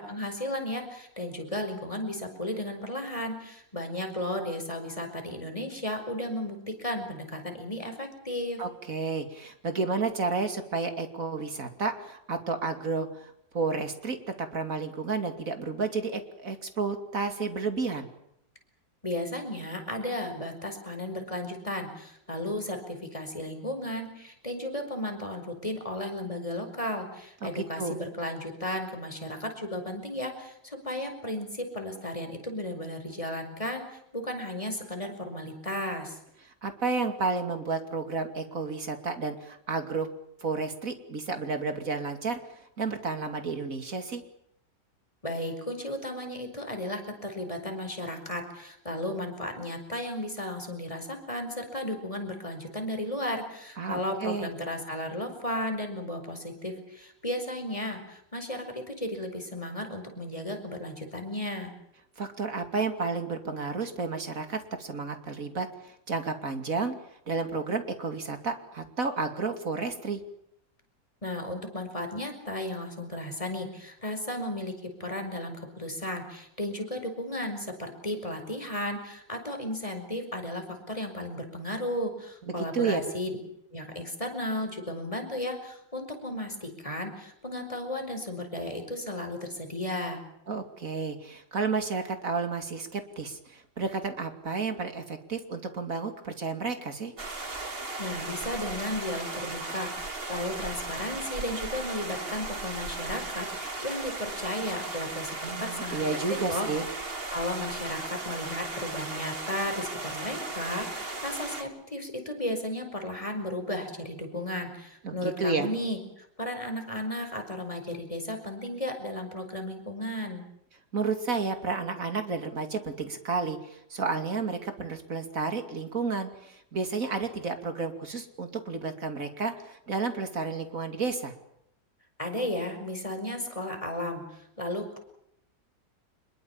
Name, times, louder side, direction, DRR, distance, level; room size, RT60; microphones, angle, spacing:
voice 1, 0.1-8.6 19.0-33.8 34.1-36.2 45.2-61.7 71.2-83.4 83.7-90.2 98.0-106.7 107.3-120.4 132.2-134.2 134.6-135.0, left 1 dB, 20° left, 5 dB, 5.0 m, -34 dB
voice 2, 8.6-18.1 27.4-28.0 36.6-40.1 40.4-44.2 53.8-54.5 62.2-66.9 67.3-70.2 82.4-83.0 90.5-97.1 105.4-106.9 115.0-115.7 120.9-131.3, right 4 dB, 50° right, 7 dB, 3.1 m, -31 dB
sound 1, 97.2-111.6, right 2 dB, 35° right, 2.6 m, -36 dB
25.5 x 22.0 x 7.3 m, 0.76 s
omnidirectional pair, 1.9 m